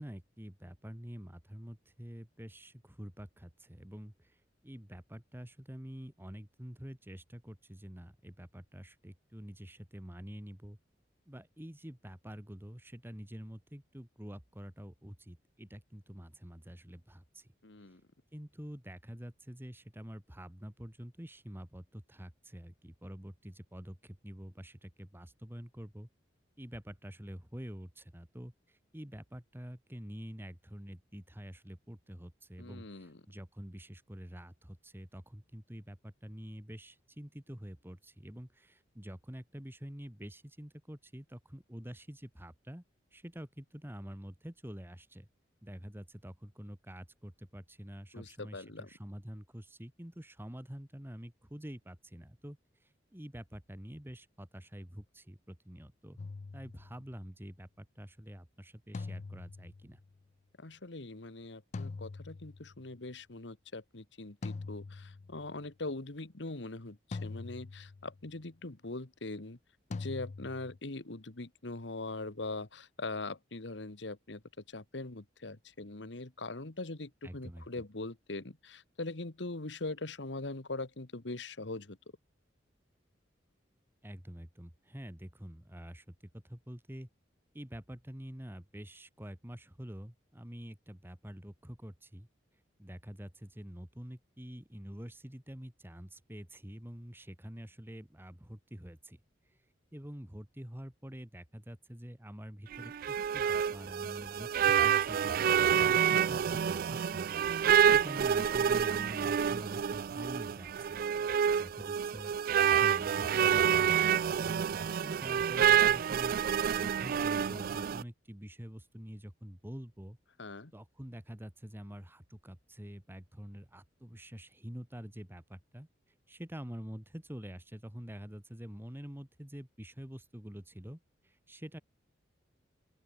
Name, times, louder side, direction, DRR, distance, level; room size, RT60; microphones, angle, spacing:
voice 1, 0.0-4.4 4.6-10.8 11.3-17.5 18.3-26.1 26.6-42.8 43.1-45.3 45.6-52.6 53.1-56.2 56.5-60.0 77.2-77.7 84.0-86.1 86.3-87.1 87.5-92.3 92.8-99.2 99.9-107.3 107.6-111.0 111.6-112.3 112.7-116.3 116.8-120.2 120.7-125.9 126.3-131.8, equal, 10° right, 1.7 m, -47 dB
voice 2, 17.6-18.0 32.6-33.2 48.1-48.9 60.6-69.6 69.9-74.4 74.7-82.0 120.4-120.7, left 2 dB, 70° left, 1.5 m, -42 dB
sound 1, 56.2-57.2 58.9-60.1 61.7-62.9 64.4-65.6 67.1-68.3 69.9-70.8, left 3 dB, 40° left, 0.4 m, -43 dB
sound 2, 102.7-118.0, right 8 dB, 50° right, 0.3 m, -28 dB
open air
head